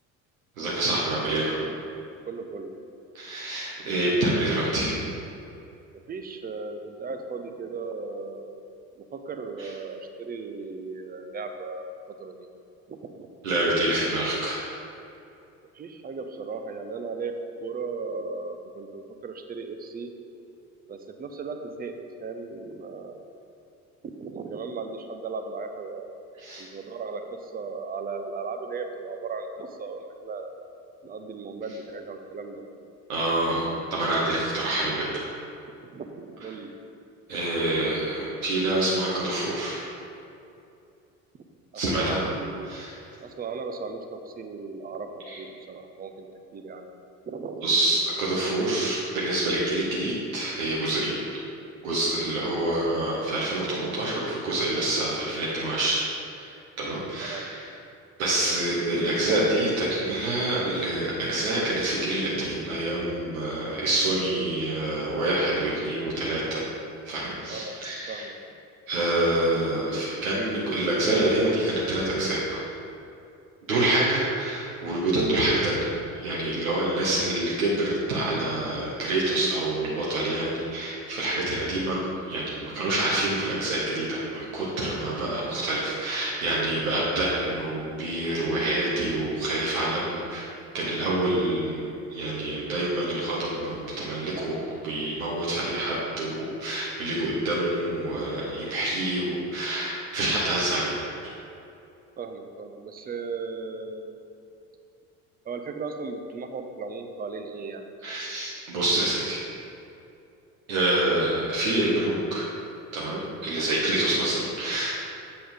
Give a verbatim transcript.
ازيك يا صاحبي عامل ايه؟ كله فل. ايه بتعمل ايه دلوقتي؟ مفيش، آه، كنت قاعد فاضي كده، آه، بفكر آه، اشتري آه، لعبة الفترة دي. لعبة ايه في دماغك؟ مفيش حاجة بصراحة، يعني أنا عليا في الكورة، آه، كنت بفكر اشتري اف سي، بس في نفس الوقت زهقت فاهم، آه، وكمان ما عنديش حد ألعب معاه. كنت بدور على قصة، على الألعاب اللي هي بتبقى عبارة عن قصة وإن إحنا نقضي المهمات بتاعتها والكلام ده. اه طب انا عندي اقتراح حلو جدا. قول لي. إيه في لعبة اسمها جاد اوف وور. أسمع سمعت عنها؟ عنها. أسمع عنها بس ما عنديش تفاصيل أعرفها كتير بصراحة، ممكن تحكي لي عنها. بص جاد اوف وور بالنسبة للجيل الجديد هي جزئين. جزء اللي هو في ألفين وتمنتاشر وفي جزء لسه في ألفين واتنين وعشرين. تمام. تمام. بس الأجزاء دي تكملة لأجزاء كانت في الجيل القديم أيام آه، السوني آه، واحد واثنين وثلاثة. فاهم؟ اه فاهمك. آه، كان كل الأجزاء القديمة دي كانت تلات أجزاء. دول حاجة والجداد دول حاجة تانية. يعني اللي هو الناس اللي كبرت على كريتوس أو البطل يعني في الحاجات القديمة، يعني ما كانوش عارفين في الأجزاء الجديدة من كتر ما بقى مختلف. يعني بقى بدقن وكبير وهادي وخايف على. كان الأول يعني دايما الغضب بتملكه بيموت في أي حد واللي قدامه يمحيه ومفيش حد عايز عليه. فاهمك فاهمك بس آه، هو الفكرة أصلا بتتمحور في العموم حوالين إيه يعني؟ بص يا سيدي، آه، في الملوك، تمام، اللي زي كريتوس مثلا.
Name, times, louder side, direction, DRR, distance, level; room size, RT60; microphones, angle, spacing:
voice 1, 0.6-1.6 3.1-5.0 9.6-9.7 13.4-14.7 26.4-26.6 33.1-35.2 37.3-39.8 41.7-42.3 42.6-43.0 45.3-45.4 47.6-51.2 51.8-56.0 56.3-57.7 58.2-66.6 67.0-68.2 68.9-72.6 73.7-90.5 90.7-91.8 92.1-101.1 108.0-109.4 110.7-112.5 112.9-114.9, right 1 dB, 70° right, -6 dB, 1.2 m, -27 dB
voice 2, 2.3-2.7 6.1-8.6 9.1-11.9 12.2-12.5 12.9-13.3 15.7-17.3 17.6-20.1 20.9-21.9 22.2-23.3 24.2-26.1 26.6-30.5 31.0-32.7 35.9-36.7 41.3-41.4 41.7-42.7 43.2-46.3 46.5-46.9 47.3-47.7 57.2-57.5 67.5-67.8 68.1-68.6 69.9-70.1 102.2-104.2 105.4-107.9, right 4 dB, 20° right, 6 dB, 0.6 m, -36 dB
7.5 x 4.3 x 5.1 m, 2.6 s
figure-of-eight pair, 60°, 42 cm